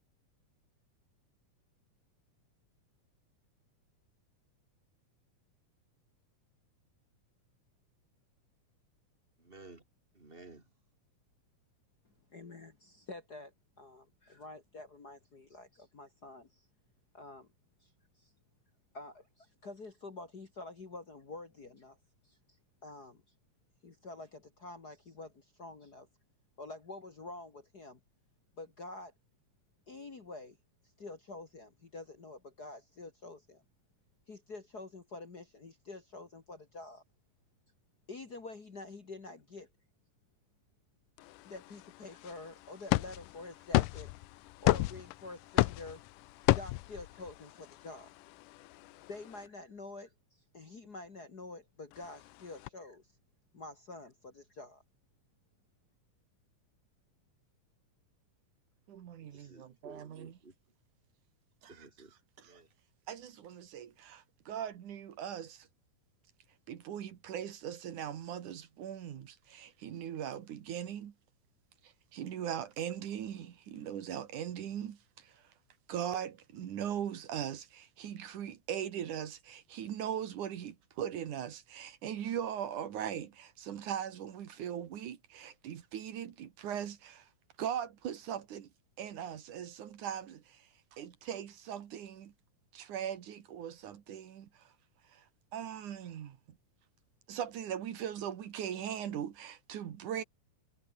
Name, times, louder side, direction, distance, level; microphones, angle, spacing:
voice 1, 9.4-9.8 10.1-10.7 59.2-60.5 61.7-62.1 62.4-62.7, right 3 dB, 15° right, 3.2 m, -54 dB
voice 2, 12.3-16.5 17.1-17.5 17.8-17.9 18.2-18.3 18.9-22.0 22.2-22.4 22.8-23.2 23.8-26.1 26.6-28.0 28.6-29.1 29.9-30.6 31.0-33.6 34.3-37.0 38.1-39.7 41.4-44.1 44.6-46.0 46.5-48.1 49.1-50.1 50.5-53.0 53.5-54.8, left 2 dB, 35° left, 2.2 m, -47 dB
sound 1, 41.2-49.5 51.9-52.7, left 19 dB, 90° left, 2.3 m, -34 dB
voice 3, 58.9-60.3 61.6-61.9 62.4-62.6 63.1-65.7 66.7-71.1 71.8-75.4 75.9-87.3 87.6-88.7 89.0-92.3 92.7-94.7 95.1-95.2 95.5-96.4 97.3-100.2, right 9 dB, 75° right, 3.2 m, -40 dB
omnidirectional pair, 3.7 m